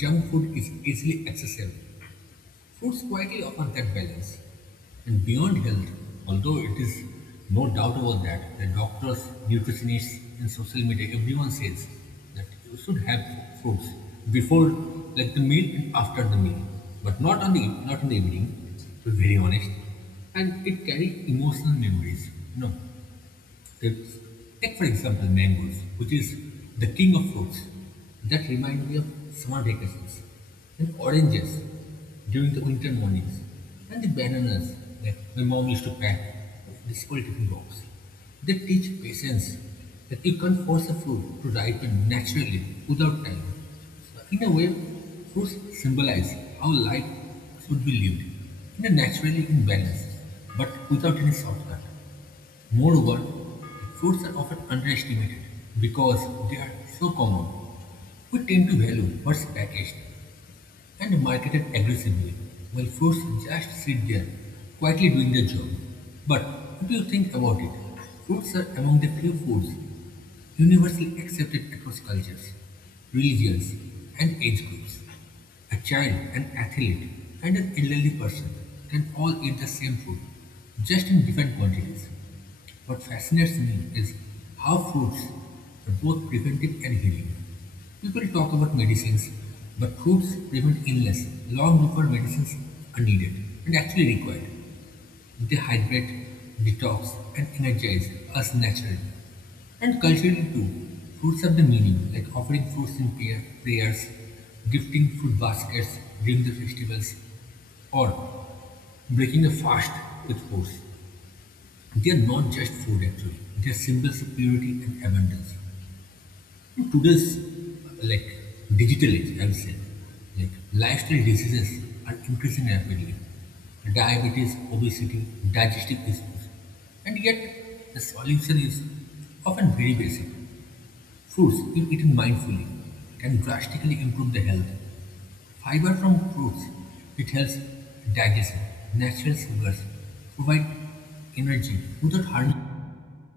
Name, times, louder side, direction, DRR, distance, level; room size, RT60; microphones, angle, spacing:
voice 1, 0.0-2.1 2.8-4.4 5.1-5.9 6.3-7.0 7.5-11.9 12.3-13.9 14.3-14.8 15.2-16.6 17.0-18.5 19.0-19.7 20.3-22.8 23.8-24.1 24.6-26.4 26.8-27.7 28.2-29.1 29.4-30.2 30.8-31.6 32.3-33.4 33.9-34.7 35.0-36.3 36.6-37.8 38.4-39.6 40.1-43.5 44.1-44.8 45.3-47.1 47.6-48.3 48.7-50.1 50.5-51.8 52.7-53.3 53.8-55.5 55.7-57.5 58.3-59.9 61.0-62.4 62.7-64.3 64.8-65.8 66.3-69.8 70.6-72.5 73.1-73.7 74.1-75.2 75.7-77.1 77.4-78.5 78.9-80.2 80.8-82.1 82.9-84.1 84.6-85.3 85.9-87.3 88.0-92.6 92.9-93.4 93.7-94.5 95.4-96.2 96.6-99.0 99.8-100.7 101.2-104.1 104.6-107.2 107.9-108.2 109.1-110.8 111.9-115.6 116.8-117.4 117.8-118.4 118.7-123.2 123.8-126.5 127.0-127.4 127.9-128.8 129.4-130.4 131.3-132.7 133.2-134.7 135.6-136.7 137.2-137.6 138.0-139.8 140.4-140.7 141.3-142.5, left 3 dB, 45° left, 12 dB, 0.4 m, -24 dB
sound 1, 48.3-55.0, left 1 dB, 80° left, 1.7 m, -52 dB
11.5 x 6.1 x 8.0 m, 2.4 s
head